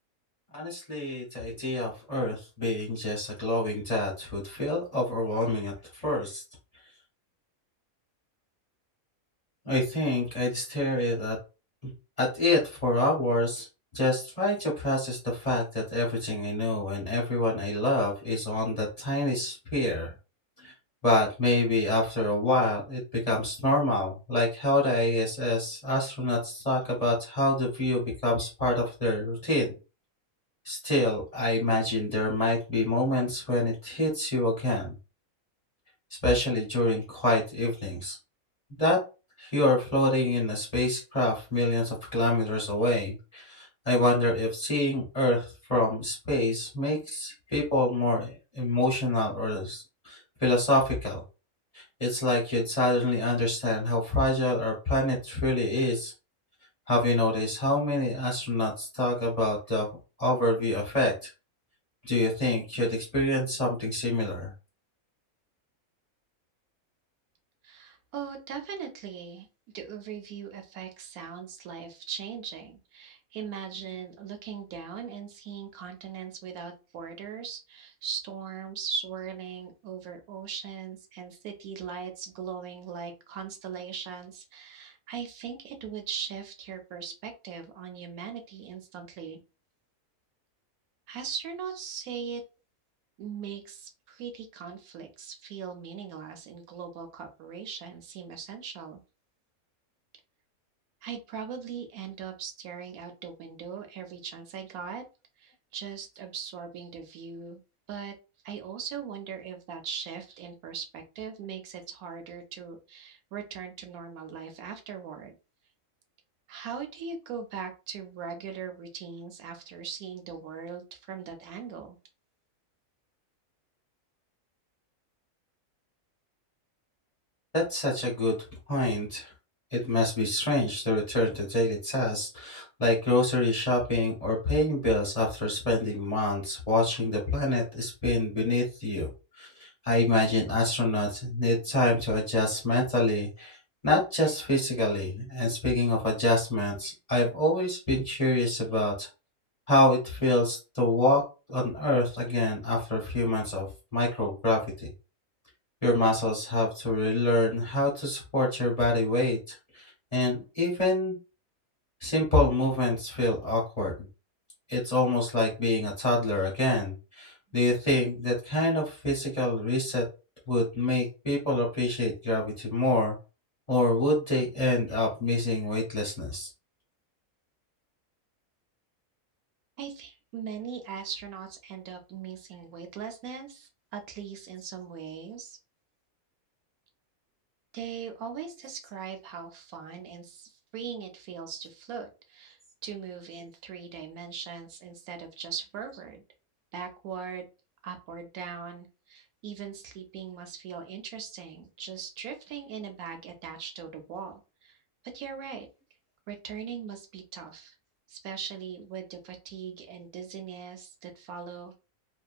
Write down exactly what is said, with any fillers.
Honestly, the idea of Earth being just a glowing dot would feel overwhelming at first. I think I'd stare it at, at it for hours, just trying to process the fact that everything I know and everyone I love is on that tiny sphere. But maybe after a while it becomes normal, like how the I S S astronauts talk about how the view becomes part of their routine. Still, I imagine there might be moments when it hits you again, especially during quiet evenings, that you are floating in a spacecraft millions of kilometers away. I wonder if seeing Earth from space makes people more emotional or s- philosophical. It's like you'd suddenly understand how fragile our planet really is. Have you noticed how many astronauts talk about the overview effect? Do you think you'd experience something similar? Oh, definitely. The overview effect sounds life changing. Imagine looking down and seeing continents without borders, storms swirling over oceans, and city lights glowing like constellations. I think it would shift your perspective on humanity instantly. Astronauts say it makes pretty conflicts feel meaningless and global cooperation seem essential. I'd probably end up staring out the window every chance I got, just absorbing the view. But I also wonder if that shift in perspective makes it harder to return to normal life afterward. How do you go back to regular routines after seeing the world from that angle? That's such a good point. It must be strange to return to daily tasks like grocery shopping or paying bills after spending months watching the planet spin beneath you. I imagine astronauts need time to adjust mentally, not just physically. And speaking of adjustments, I've always been curious about how it feels to walk on Earth again after a few months of microgravity. Your muscles have to relearn how to support your body weight, and even simple movements feel awkward. It's almost like being a toddler again. Do you think that kind of physical reset would make people appreciate gravity more, or would they end up missing weightlessness? I think many astronauts end up missing weightlessness, at least in some ways. They always describe how fun and s- freeing it feels to float, to move in three dimensions instead of just forward, backward, up or down. Even sleeping must feel interesting, just drifting in a bag attached to the wall. But you're right, returning must be tough, especially with the fatigue and dizziness that follow.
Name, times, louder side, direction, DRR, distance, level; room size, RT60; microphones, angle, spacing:
voice 1, 0.5-6.4 9.6-11.4 11.8-11.9 12.2-13.7 13.9-20.1 20.6-20.7 21.0-29.7 30.6-34.9 36.2-38.2 38.8-39.0 39.4-51.2 51.7-56.1 56.9-59.9 60.2-61.3 62.0-64.5 127.5-128.4 128.7-129.3 129.7-139.1 139.4-143.6 143.8-149.1 149.7-151.2 151.5-154.9 155.8-159.9 160.1-161.2 162.0-163.9 164.7-170.0 170.5-173.1 173.7-176.5, left 1 dB, 30° left, -3 dB, 0.8 m, -26 dB
voice 2, 67.6-69.5 69.7-89.4 91.1-92.4 93.2-99.0 101.0-105.0 105.4-107.6 107.9-108.1 108.4-115.3 116.5-122.0 179.8-185.6 187.7-196.2 196.7-197.5 197.8-204.8 205.1-205.7 206.3-207.7 208.1-211.8, right 7 dB, 80° right, 5 dB, 1.1 m, -40 dB
2.8 x 2.2 x 2.3 m, 0.31 s
omnidirectional pair, 1.5 m